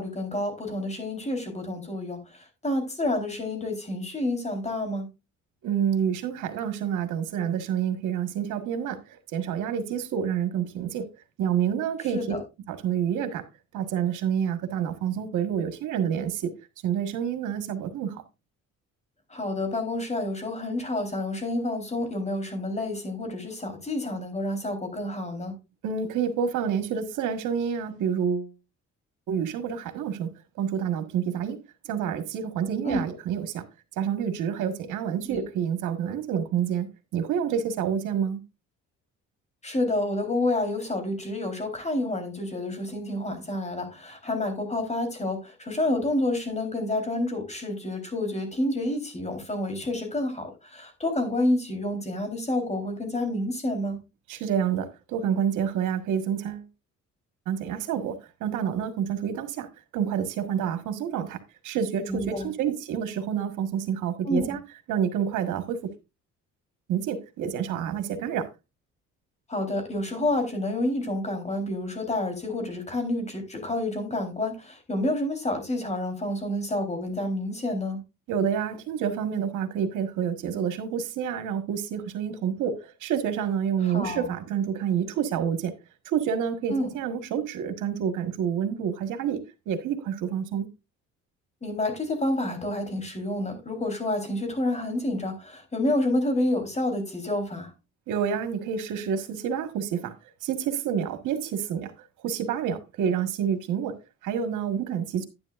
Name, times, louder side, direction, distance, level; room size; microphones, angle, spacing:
voice 1, 0.0-5.1 12.1-12.4 19.3-25.5 32.8-33.0 35.2-35.4 39.6-54.0 62.1-62.5 64.3-64.5 69.5-78.0 83.8-84.3 86.7-86.9 91.6-97.7, left 1 dB, 20° left, 3.9 m, -29 dB
voice 2, 5.6-11.1 11.4-12.2 12.7-13.4 13.7-16.5 16.8-18.2 25.8-28.5 29.3-30.3 30.6-31.6 31.8-33.6 33.9-36.9 37.1-38.4 54.3-56.7 57.4-61.4 61.6-64.6 64.9-65.9 66.9-68.5 78.3-85.7 86.0-90.7 98.1-100.1 100.4-101.9 102.2-103.9 104.2-105.2, right 8 dB, 90° right, 1.6 m, -28 dB
10.5 x 10.0 x 2.5 m
cardioid pair, 90°, 30 cm